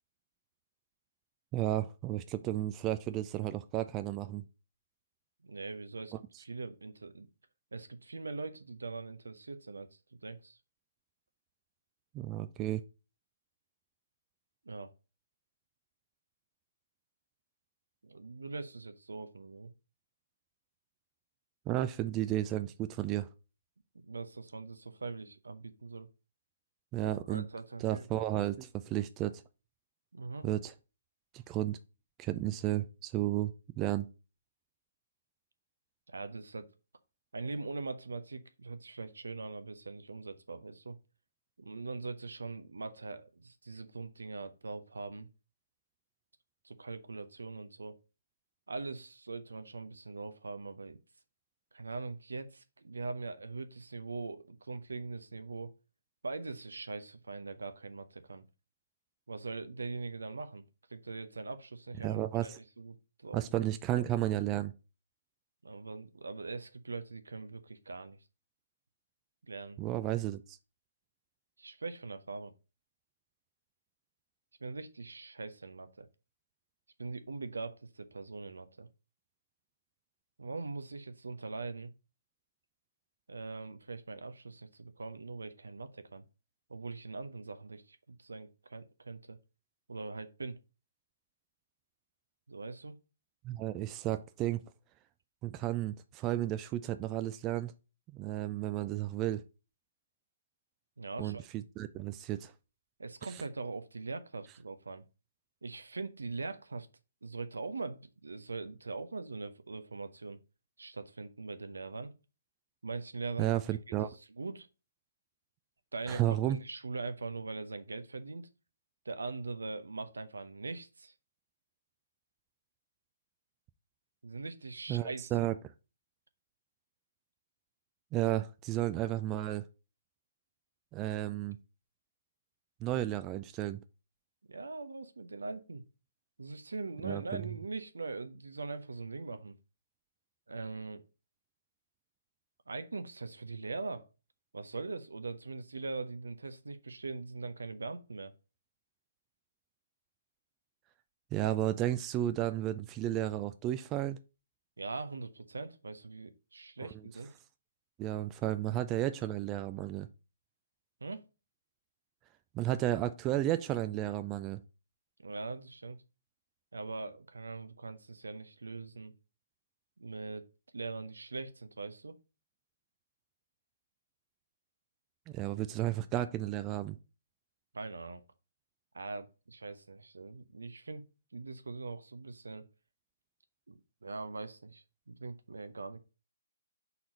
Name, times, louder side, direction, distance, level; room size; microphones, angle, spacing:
voice 1, 1.5-4.4 12.1-12.8 21.7-23.3 26.9-27.5 27.8-29.3 30.4-30.7 31.3-31.8 32.2-34.1 62.0-62.6 63.3-64.7 69.8-70.6 93.4-94.6 95.4-97.7 98.1-99.4 101.2-102.5 113.4-114.1 116.1-116.6 124.9-125.5 128.1-129.6 130.9-131.6 132.8-133.8 137.0-137.4 151.3-154.2 158.0-160.1 162.5-164.6 175.3-177.0, right 14 dB, 25° right, 0.4 m, -33 dB
voice 2, 5.4-7.3 7.7-9.9 10.2-10.6 14.7-14.9 18.0-19.7 23.9-26.1 27.0-28.0 30.1-30.5 36.1-36.7 37.3-41.0 41.6-45.3 46.6-48.0 48.7-51.0 51.7-55.7 56.2-58.5 59.3-60.6 60.9-63.0 63.2-63.4 65.6-68.2 69.4-69.8 71.6-72.5 74.6-76.1 77.0-78.9 80.4-81.9 83.3-86.2 86.7-89.4 89.9-90.6 92.5-93.0 101.0-101.4 103.0-105.0 105.6-106.9 107.2-110.4 110.8-112.1 112.8-113.6 113.9-114.7 115.9-118.5 119.0-121.1 124.2-125.5 134.5-135.8 136.4-139.6 140.5-141.0 142.7-144.1 144.5-148.3 154.8-157.4 161.0-161.2 165.2-166.0 166.7-169.1 170.0-170.5 170.7-172.2 177.7-178.2 178.9-181.1 181.3-182.7 183.7-186.0, right 3 dB, 80° right, 0.8 m, -41 dB
4.4 x 4.2 x 5.1 m
figure-of-eight pair, 135°, 0 cm